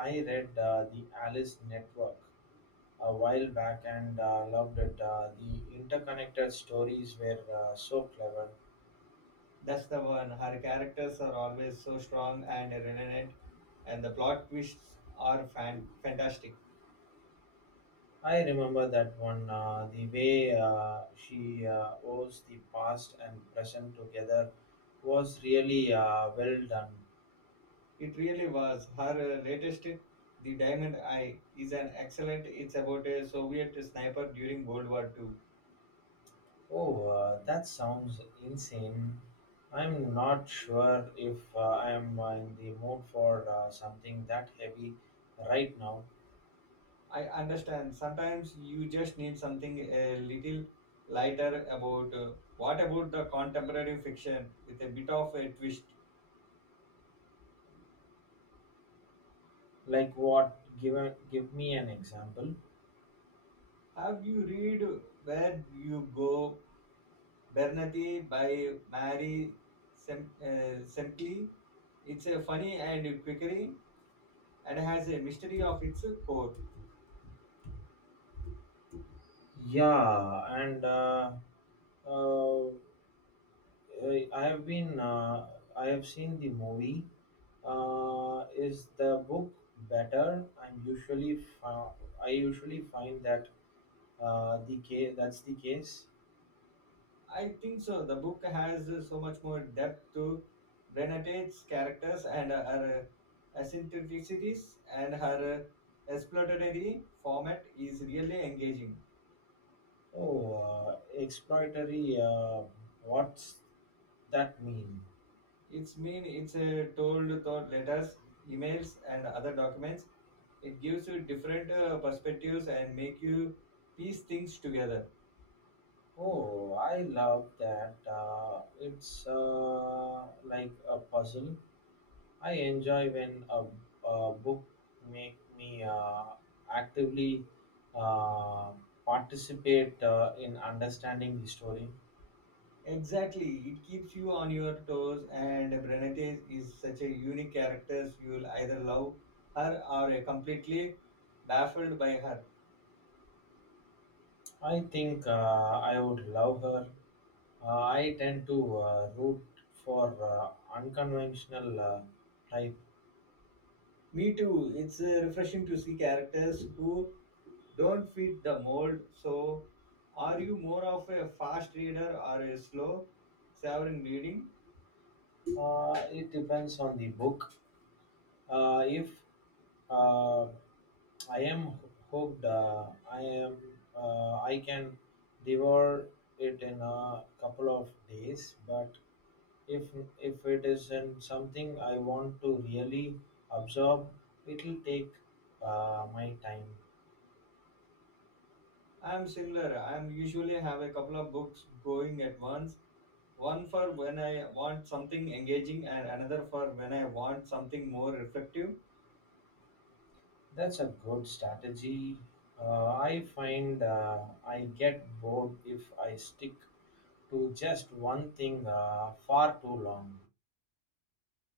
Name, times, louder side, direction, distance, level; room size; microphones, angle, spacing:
voice 1, 0.0-2.1 3.0-8.5 18.2-24.5 25.0-27.0 36.7-39.1 39.7-44.9 45.4-46.0 59.9-62.5 79.6-81.4 82.1-82.8 83.9-87.0 87.6-89.4 89.9-91.4 91.6-91.9 92.2-93.4 94.2-95.3 95.6-96.0 110.1-112.7 113.0-113.5 114.3-115.0 126.2-131.6 132.4-133.7 134.0-134.6 135.0-136.3 136.7-137.4 137.9-138.8 139.1-141.9 154.6-156.9 157.6-159.4 159.9-162.1 162.5-162.7 175.6-177.5 178.5-179.1 179.9-180.5 181.3-181.7 182.1-184.9 185.4-186.1 186.4-188.8 189.7-193.1 193.5-194.1 194.5-195.0 195.6-196.7 210.5-212.2 212.6-216.3 217.3-220.2, left 2 dB, 50° left, 0.9 m, -33 dB
voice 2, 9.6-13.3 13.8-16.5 28.0-30.0 30.4-35.3 47.1-50.7 51.1-55.8 64.0-66.6 67.5-69.5 70.1-71.5 72.0-73.8 74.6-76.5 97.3-100.4 100.9-103.1 103.5-105.7 106.1-109.0 115.7-118.1 118.4-120.0 120.6-123.5 124.0-125.1 142.8-149.1 149.5-150.9 151.4-152.4 164.1-167.1 167.5-169.6 170.1-173.0 173.6-174.5 175.4-175.6 175.9-176.0 199.0-202.7 203.4-208.8, equal, 65° right, 1.5 m, -35 dB
2.9 x 2.0 x 2.3 m
omnidirectional pair, 1.2 m